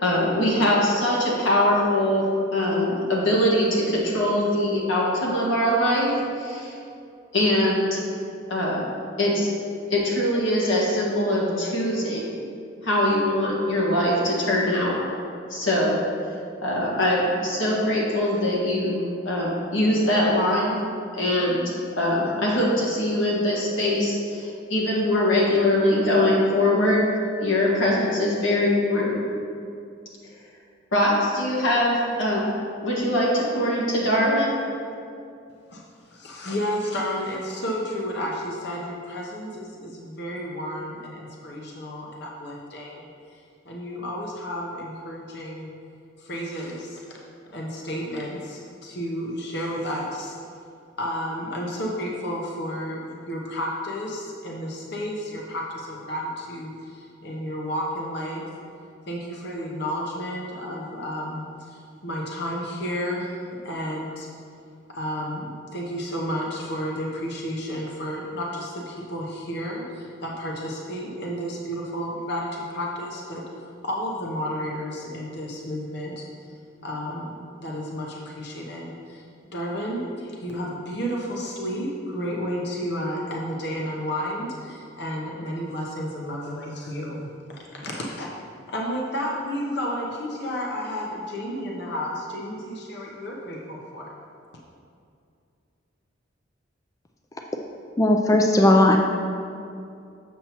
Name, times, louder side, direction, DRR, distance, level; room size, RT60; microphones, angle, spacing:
voice 1, 0.0-2.2 2.5-6.1 6.4-6.8 7.3-8.0 8.5-8.8 9.2-9.5 9.9-12.3 12.8-15.0 15.5-15.9 16.6-19.0 19.3-20.8 21.1-27.0 27.4-29.2 30.9-32.5 32.8-34.5, left 1 dB, 90° left, -4 dB, 1.6 m, -22 dB
voice 2, 35.7-45.7 46.2-47.2 47.5-50.4 51.0-58.5 59.1-64.3 64.9-76.2 76.8-79.3 79.5-88.3 88.7-94.1, equal, 60° left, -2 dB, 0.8 m, -32 dB
voice 3, 98.0-99.0, left 1 dB, 15° left, 2 dB, 0.3 m, -17 dB
7.3 x 6.8 x 3.0 m, 2.5 s
head